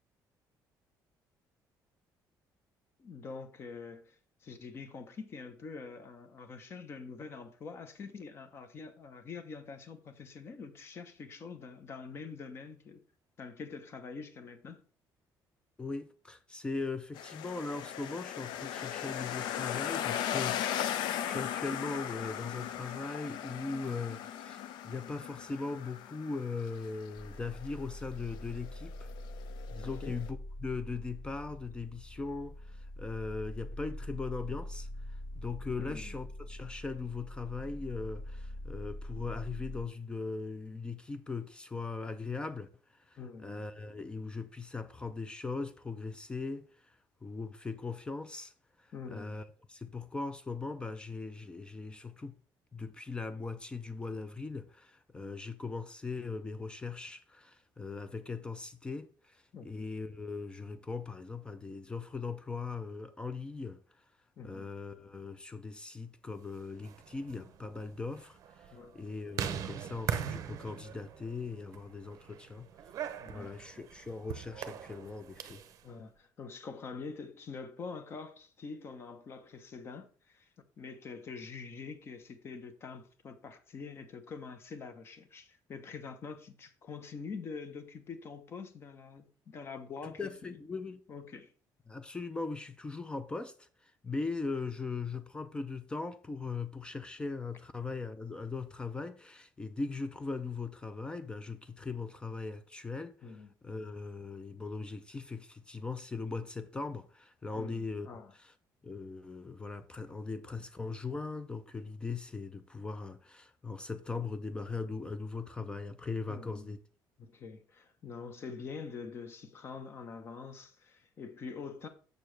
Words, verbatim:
Donc, euh, si je l'ai bien compris, tu es un peu euh, en, en recherche d'un nouvel emploi. Est-ce que tu es en, en ré- en réorientation professionnelle ou tu cherches quelque chose dans, dans le même domaine que, dans lequel tu as travaillé jusqu'à maintenant? Oui, c'est euh, effectivement là en ce moment, je suis en train de chercher un nouveau travail parce que je suis actuellement euh, dans un travail où euh, il n'y a pas forcément beaucoup euh, d'avenir au sein de, de l'équipe. Disons qu'il y a eu OK. beaucoup de, de départs, de démissions, euh, il n'y a pas une très bonne ambiance. Donc euh, là, je suis Hmm. en train de chercher un nouveau travail euh, euh, pour arriver dans une, une équipe qui soit agréable Hmm. euh, et où je puisse apprendre des choses, progresser, où on me fait confiance. Hmm. Euh, c'est pourquoi en ce moment, bah, j'ai, j'ai- j'ai surtout depuis la moitié du mois d'avril, euh, j'ai commencé euh, mes recherches euh, avec intensité et OK. euh, je réponds par exemple à des offres d'emploi euh, en ligne Hmm. euh, sur des sites comme euh, LinkedIn, il y a pas mal d'offres Ouais. et euh, comme ça ensuite je peux candidater et avoir des entretiens. Voilà, je suis, je suis en recherche actuellement en effet. Voilà. Donc, si je comprends bien, t- tu n'as pas encore quitté ton emploi précédent, mais tu as jugé que c'était le temps pour toi de partir et tu as commencé la recherche. Mais présentement, tu, tu continues de- d'occuper ton poste dans la, dans la Tout boîte que à tu... fait, oui, oui. OK. Absolument, oui, je suis toujours en poste, mais euh, je, je prends un peu de temps pour, euh, pour chercher un travail, un, un autre travail. Et dès que je trouve un nouveau travail, ben, je quitterai mon travail actuel. Hmm. Euh, et mon objectif, effectivement, c'est le mois de septembre. Là, on est, Hmm. euh, Ah. euh, voilà, pre- on est presque en juin, donc euh, l'idée, c'est de pouvoir, euh, en septembre, démarrer un, nou- un nouveau travail après les vacances Hmm. d'été. OK. Non, c'est bien de, de s'y prendre en avance. Et puis, autant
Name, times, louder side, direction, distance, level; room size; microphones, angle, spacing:
voice 1, 3.0-4.2 4.4-13.0 13.4-14.8 29.8-30.2 35.8-36.2 43.2-43.6 48.9-49.4 59.5-59.9 64.4-64.7 68.7-69.0 73.2-73.7 75.8-80.5 80.8-90.6 91.1-91.5 103.2-103.5 107.5-108.3 116.3-116.8 117.2-121.9, left 5 dB, 30° left, 0.8 m, -45 dB
voice 2, 15.8-21.0 21.3-29.1 29.7-34.9 35.4-42.7 43.1-47.0 47.2-48.5 48.8-52.4 52.7-63.8 64.4-72.7 73.3-75.6 90.0-91.0 91.9-103.4 103.6-108.1 108.3-108.5 108.8-116.8, left 4 dB, 10° left, 0.3 m, -39 dB
sound 1, 17.1-30.3, left 10 dB, 85° left, 0.6 m, -38 dB
sound 2, 27.2-39.9, left 1 dB, 50° left, 1.8 m, -44 dB
sound 3, 66.7-75.8, right 9 dB, 45° right, 0.6 m, -41 dB
6.8 x 6.4 x 3.2 m
cardioid pair, 180°, 8 cm